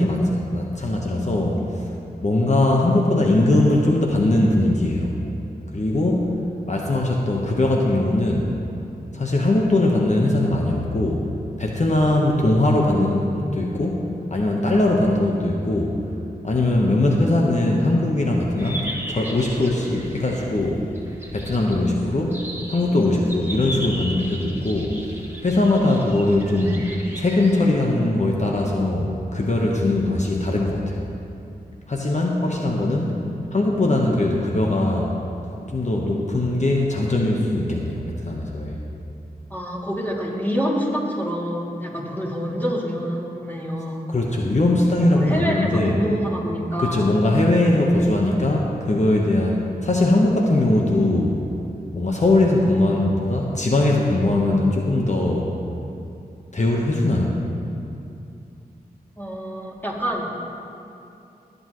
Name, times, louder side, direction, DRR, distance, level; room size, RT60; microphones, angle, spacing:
voice 1, 0.0-1.9 2.2-5.2 5.7-6.3 6.7-8.6 9.1-11.3 11.6-15.9 16.4-20.8 21.3-22.4 22.7-26.9 27.2-31.1 31.9-33.2 33.5-35.1 35.7-38.8 44.1-46.0 46.8-51.4 51.9-55.5 56.5-57.4, left 2 dB, 45° left, -1 dB, 1.2 m, -20 dB
sound 1, 18.6-27.7, right 1 dB, 15° right, 1.9 m, -36 dB
voice 2, 39.5-44.0 45.1-47.1 59.2-60.3, equal, 10° left, -4 dB, 2.8 m, -27 dB
17.0 x 8.1 x 3.2 m, 2.7 s
cardioid pair, 45°, 16 cm